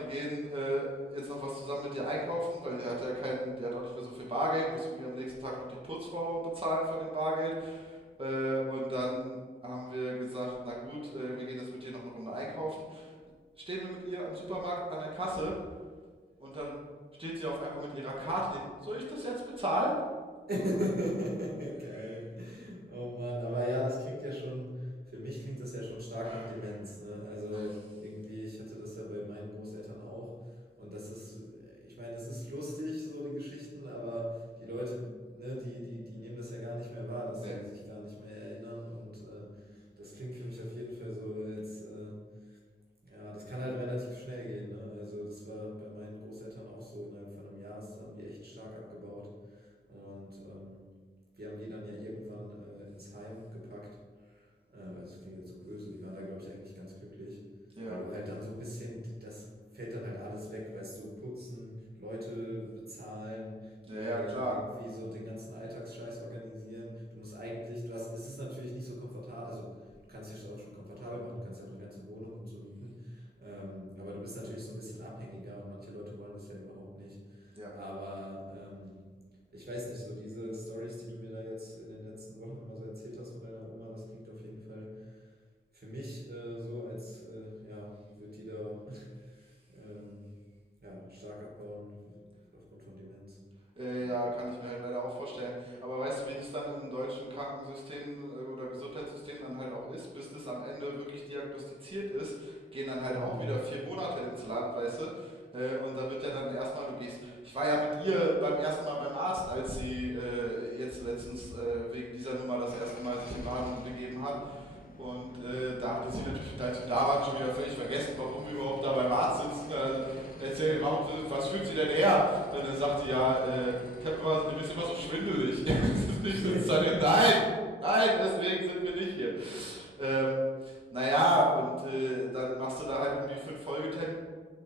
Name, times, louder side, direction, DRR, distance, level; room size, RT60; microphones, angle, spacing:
voice 1, 0.0-9.4 9.6-13.1 13.7-15.5 16.4-16.8 17.2-19.9 26.3-26.4 37.4-37.6 57.8-58.0 63.9-64.5 77.5-77.7 93.8-123.7 124.0-127.4 127.8-134.1, right 1 dB, 30° right, -5 dB, 1.9 m, -32 dB
voice 2, 20.5-42.6 43.0-50.9 51.4-53.9 54.3-57.4 57.9-59.5 59.7-69.7 70.1-79.0 79.5-85.3 85.7-90.3 90.8-92.2 92.5-93.4 94.0-94.3 103.1-103.5 118.5-118.6 120.8-120.9 126.3-127.1 130.0-130.1, equal, 60° right, -4 dB, 2.0 m, -41 dB
sound 1, 112.7-125.4, left 1 dB, 50° left, 0.9 m, -49 dB
9.4 x 3.9 x 4.6 m, 1.5 s
wide cardioid pair, 50°, 18 cm